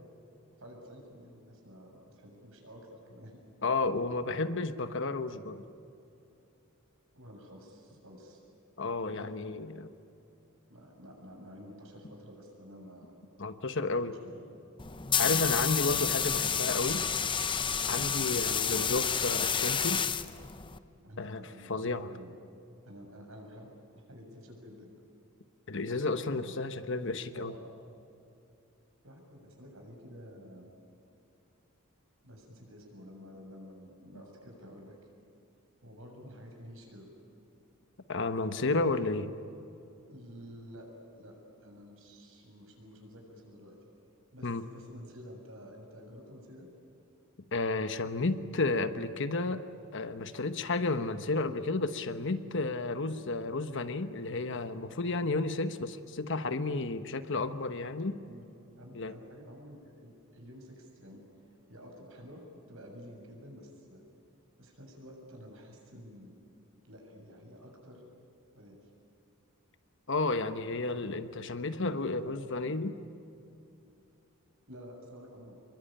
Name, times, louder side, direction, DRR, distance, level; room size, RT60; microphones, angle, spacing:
voice 1, 0.6-3.4 7.1-8.4 9.1-9.4 10.7-13.1 14.0-14.6 15.2-15.4 17.9-18.1 21.0-22.3 22.9-24.9 25.9-26.5 27.3-27.7 29.0-30.7 32.2-35.0 35.8-37.1 40.1-40.9 41.1-43.8 44.3-46.7 58.3-58.4 58.8-62.4 62.7-64.0 64.6-66.4 66.8-68.0 68.5-68.9 71.9-72.4 74.7-75.6, equal, 65° right, 1 dB, 7.2 m, -50 dB
voice 2, 3.6-5.6 8.8-9.9 13.4-14.1 15.2-17.0 17.9-20.0 21.2-22.1 25.7-27.5 38.1-39.3 44.4-44.7 47.5-49.6 49.9-58.2 58.9-59.1 70.1-73.0, left 3 dB, 60° left, 10 dB, 1.2 m, -32 dB
sound 1, 14.8-20.8, left 7 dB, 25° left, 0.7 m, -30 dB
27.5 x 23.0 x 9.1 m, 2.7 s
head